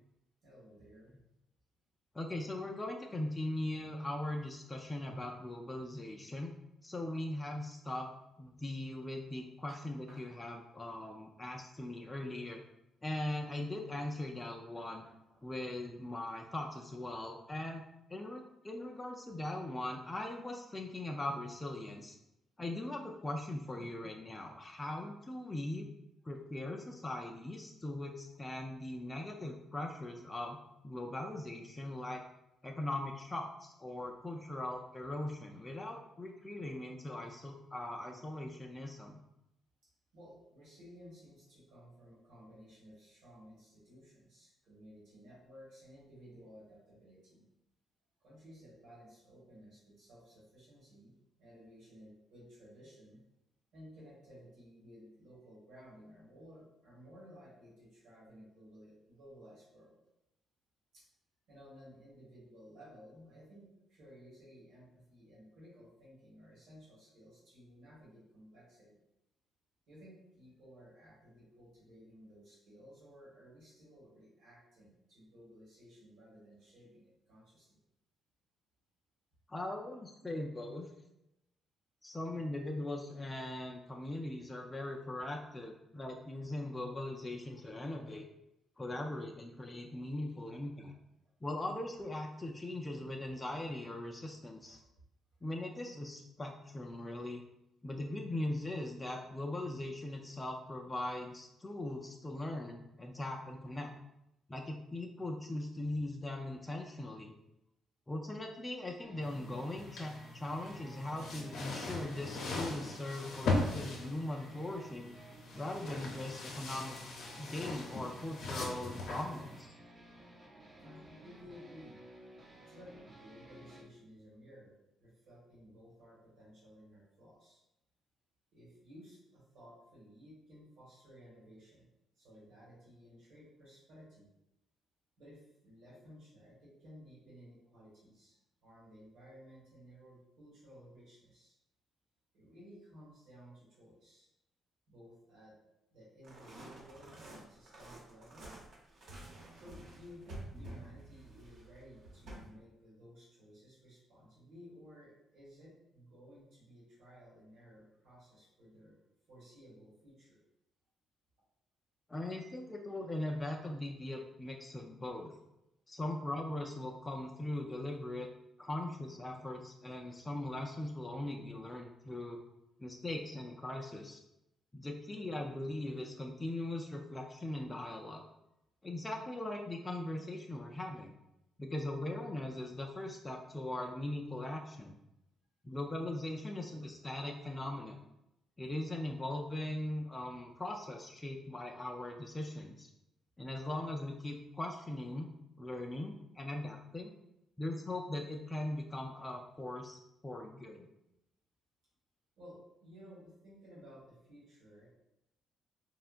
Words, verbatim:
Hello there. Okay, so we're going to continue our discussion about globalization. So we have stopped the with the question that you have um asked to me earlier, and I did answer that one with my thoughts as well. And in re in regards to that one, I was thinking about resilience. I do have a question for you right now. How do we prepare societies to withstand the negative pressures of globalization, like economic shocks or cultural erosion, without retreating into iso- uh, isolationism? Well, resilience seems to come from a combination of strong institutions, community networks, and individual adaptability. Countries that balance openness with self sufficiency, innovation in- with tradition, and connectivity with local grounding are more, are more likely to thrive in a globally, globalized world. And on an individual level, I think curiosity, empathy, and critical thinking are essential skills to navigate complexity. Do you think people are actively cultivating those skills, or are we still reacting to globalization rather than shaping it consciously? I would say both. Some individuals and communities are very proactive, like using globalization to innovate, collaborate, and create meaningful impact, while others react to changes with anxiety or resistance. I mean, it is a spectrum, really. But the good news is that globalization itself provides tools to learn, adapt, and connect. Like if people choose to use them intentionally. Ultimately, I think the ongoing cha- challenge is how to ensure these tools serve collective human flourishing rather than just economic gain or cultural dominance. I completely agree. It's like globalization is a mirror reflecting both our potential and our flaws. If used thoughtfully, it can foster innovation, solidarity, and shared prosperity. But if left unchecked, it can deepen inequalities, harm the environment, and erode cultural richness. It really comes down to choice, both at the individual and systemic level. So, do you think humanity is ready to make those choices responsibly, or is it going to be a trial and error process for the foreseeable future? I think it will inevitably be a mix of both. Some progress will come through deliberate, conscious efforts, and some lessons will only be learned through mistakes and crisis. The key, I believe, is continuous reflection and dialogue. Exactly like the conversation we're having, because awareness is the first step toward meaningful action. Globalization isn't a static phenomenon. It is an evolving um, process shaped by our decisions. And as long as we keep questioning, learning, and adapting, there's hope that it can become a force for good. Well, you know, thinking about the future,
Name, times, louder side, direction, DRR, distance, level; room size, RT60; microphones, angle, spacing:
voice 1, 0.4-1.1 9.7-9.8 10.1-10.4 14.7-15.4 23.6-24.1 40.1-47.4 48.2-51.1 51.4-53.2 53.7-60.0 60.9-61.1 61.5-69.0 69.9-77.8 85.2-85.3 87.4-87.6 94.6-94.8 120.8-122.0 122.6-127.6 128.5-131.9 132.1-134.3 135.2-141.5 142.3-144.3 144.9-145.6 145.9-148.5 149.5-159.0 159.3-160.4 202.4-204.9, equal, 80° right, -6 dB, 1.4 m, -56 dB
voice 2, 2.1-6.5 6.8-8.1 8.4-12.6 13.0-15.0 15.4-17.8 18.1-22.2 22.6-25.8 26.2-30.6 30.8-32.2 32.6-39.2 79.5-80.9 82.0-88.3 88.8-90.9 91.4-94.8 95.4-97.4 97.8-103.9 104.5-107.3 108.1-115.1 115.6-117.0 117.4-119.8 150.8-151.0 162.1-165.3 165.9-168.3 168.6-172.4 172.8-174.2 174.7-178.2 178.8-181.1 181.6-185.0 185.6-188.0 188.6-192.9 193.4-197.1 197.6-200.9, left 1 dB, 20° left, 1 dB, 0.3 m, -40 dB
sound 1, 109.0-123.8, right 1 dB, 30° right, 0.6 m, -56 dB
sound 2, 109.2-119.6, left 2 dB, 75° left, 0.6 m, -40 dB
sound 3, 146.2-152.5, right 1 dB, 65° right, 0.9 m, -50 dB
3.6 x 2.1 x 2.4 m, 0.87 s
cardioid pair, 90°, 0 cm